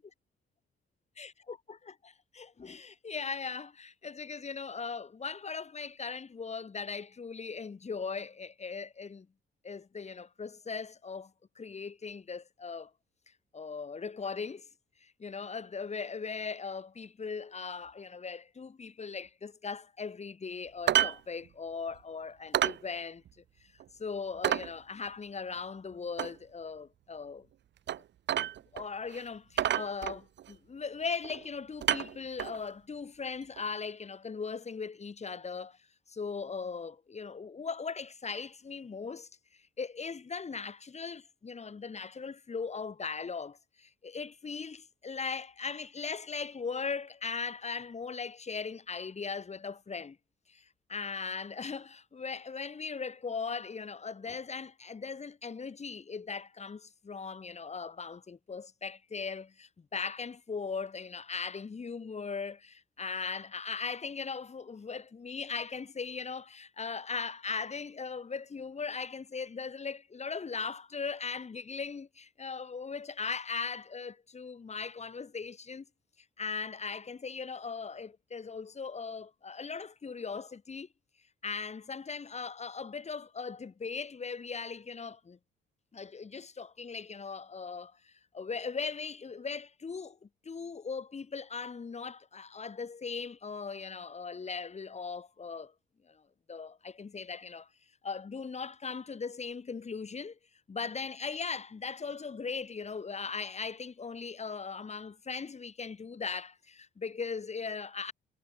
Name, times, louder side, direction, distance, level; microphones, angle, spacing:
voice 1, 1.9-9.3 9.6-12.9 13.5-14.7 15.0-23.2 23.6-23.7 24.0-27.5 28.3-28.5 28.7-35.8 36.1-39.3 39.8-50.2 50.5-75.9 76.4-80.9 81.4-85.4 85.9-95.7 96.0-96.2 96.5-97.7 98.0-100.4 100.7-108.1, left 5 dB, 35° left, 3.1 m, -39 dB
Ceramic Plate Sounds, 20.9-21.2 21.5-21.6 21.9-22.0 22.5-22.8 23.3-23.4 23.8-23.9 24.4-24.7 26.2-26.3 27.9-28.0 28.3-28.8 29.1-29.2 29.6-30.5 31.2-31.5 31.8-32.6 33.6-33.7, right 11 dB, 65° right, 0.9 m, -29 dB
cardioid pair, 90°, 20 cm